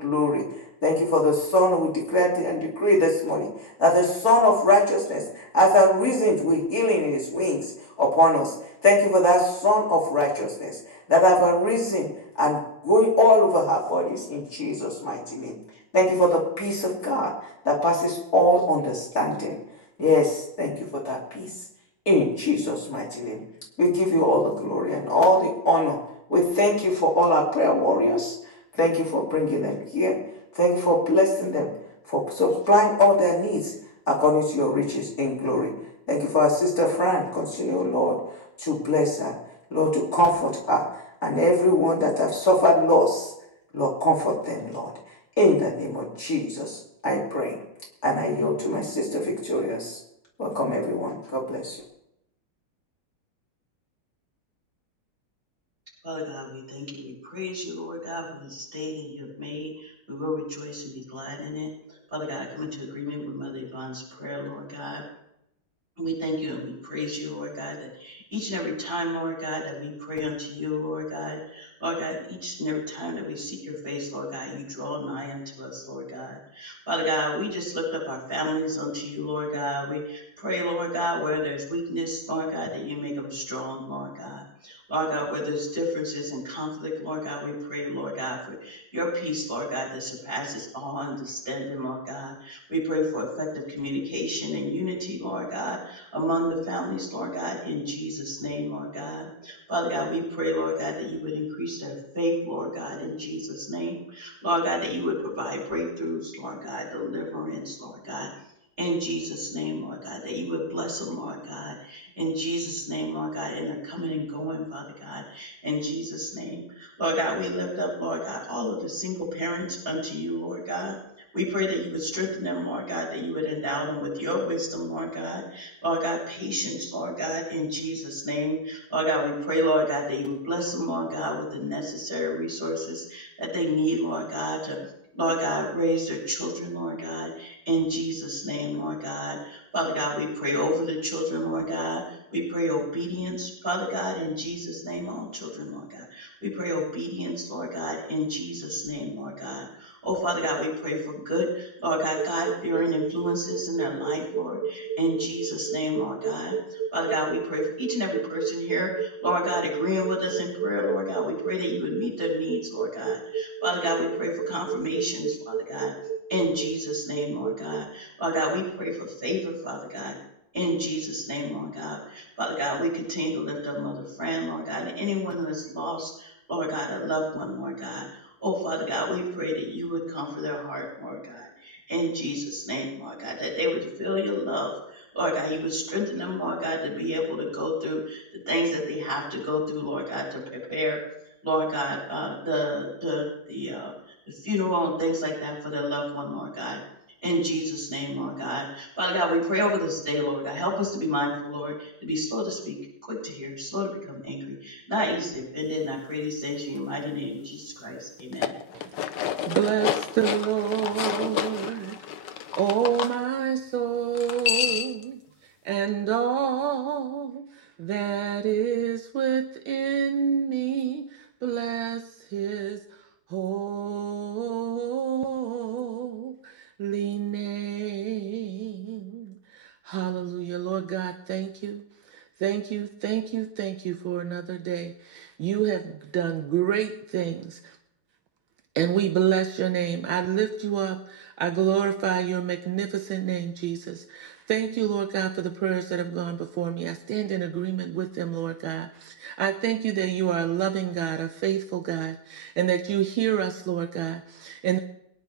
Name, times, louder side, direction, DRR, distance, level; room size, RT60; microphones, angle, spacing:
voice 1, 0.0-12.1 12.4-15.5 15.9-19.6 20.0-21.5 22.1-23.4 23.8-26.0 26.3-28.3 28.7-30.2 30.6-31.7 32.1-33.7 34.1-35.7 36.1-39.4 39.7-43.3 43.7-44.9 45.4-47.6 48.0-50.0 50.4-51.8, left 1 dB, 45° left, -3 dB, 3.4 m, -22 dB
voice 2, 56.0-61.7 62.1-65.0 66.0-108.3 108.8-121.0 121.3-134.8 135.2-165.9 166.3-170.2 170.5-191.0 191.4-193.9 194.3-196.8 197.2-202.8 203.0-208.5, equal, 25° right, -6 dB, 7.6 m, -30 dB
sound 1, 152.2-167.8, right 8 dB, 60° right, 3.1 m, -31 dB
sound 2, 208.2-213.1 214.1-215.0, left 10 dB, 70° left, 1.1 m, -29 dB
voice 3, 209.5-212.0 212.2-215.2 215.6-237.8 238.7-254.8, right 10 dB, 75° right, 7 dB, 1.4 m, -28 dB
23.0 x 10.5 x 3.5 m, 0.80 s
omnidirectional pair, 2.3 m